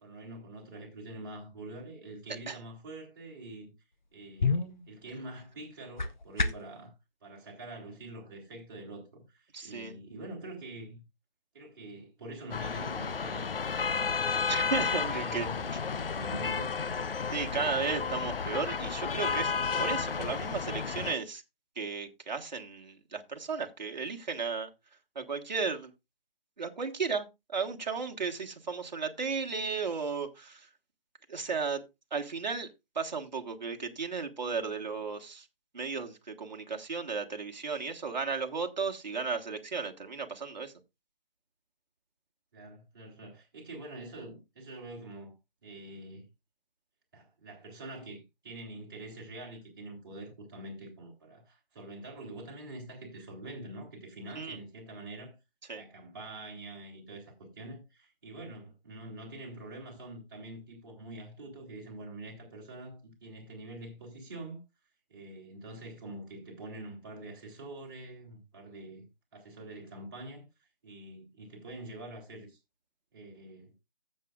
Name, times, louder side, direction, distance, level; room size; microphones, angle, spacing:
voice 1, 0.0-3.7 4.1-6.9 7.2-11.0 11.5-13.5 14.0-14.6 15.1-16.8 17.3-17.6 42.5-45.3 45.6-46.2 47.1-55.3 55.7-64.6 65.1-69.1 69.3-70.5 70.8-72.6 73.1-73.7, right 2 dB, 25° right, 3.1 m, -45 dB
String tightens and whips, 3.9-6.8, left 4 dB, 50° left, 1.1 m, -32 dB
voice 2, 9.5-9.9 14.4-15.5 17.3-19.5 19.8-21.4 21.8-24.7 25.1-25.9 26.6-27.3 27.5-30.7 31.3-31.8 32.1-32.7 32.9-35.5 35.7-40.7 54.3-54.6 55.7-55.8, right 5 dB, 50° right, 1.5 m, -34 dB
sound 1, 12.5-21.2, left 5 dB, 70° left, 0.6 m, -32 dB
14.0 x 7.7 x 2.4 m
figure-of-eight pair, 165°, 29 cm